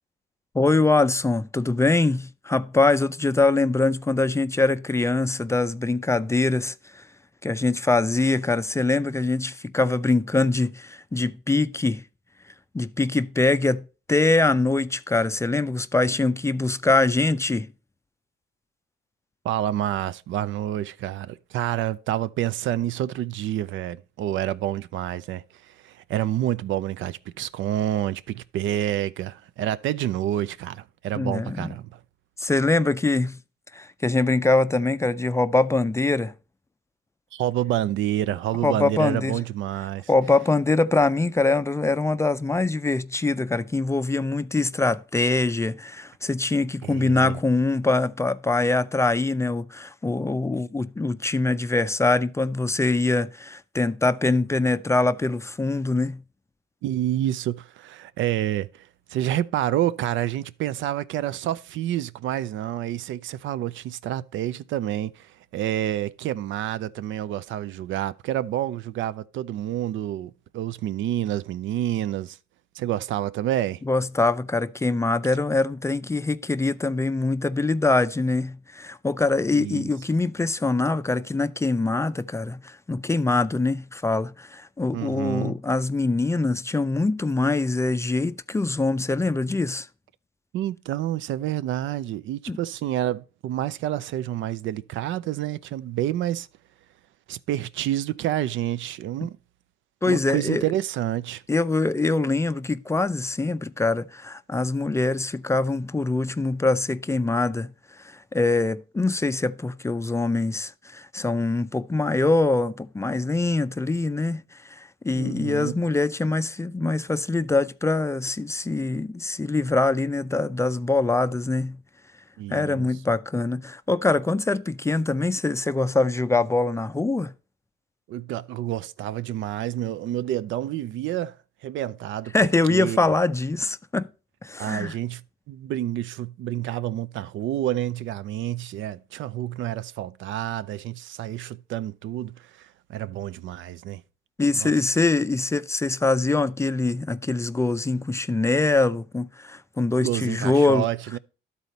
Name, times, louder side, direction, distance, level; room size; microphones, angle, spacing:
voice 1, 0.5-7.0 7.4-12.0 12.7-17.7 31.1-31.7 32.4-33.4 33.7-36.3 38.6-39.4 40.1-56.2 73.9-89.9 92.5-92.6 99.2-99.3 100.0-100.6 101.5-121.8 122.5-127.3 132.3-134.1 134.4-135.0 144.4-150.9, left 3 dB, 15° left, 0.4 m, -23 dB
voice 2, 19.4-32.0 37.3-40.1 46.8-47.4 56.8-72.4 72.8-73.8 79.5-79.9 84.9-85.5 90.5-96.5 97.3-99.4 100.1-101.4 115.2-115.7 122.4-122.9 128.1-131.4 131.6-132.3 132.7-133.0 134.6-135.2 135.5-144.0 144.5-144.7 150.0-151.2, right 12 dB, 75° right, 0.4 m, -28 dB
12.0 x 4.1 x 4.1 m
cardioid pair, 90°, 20 cm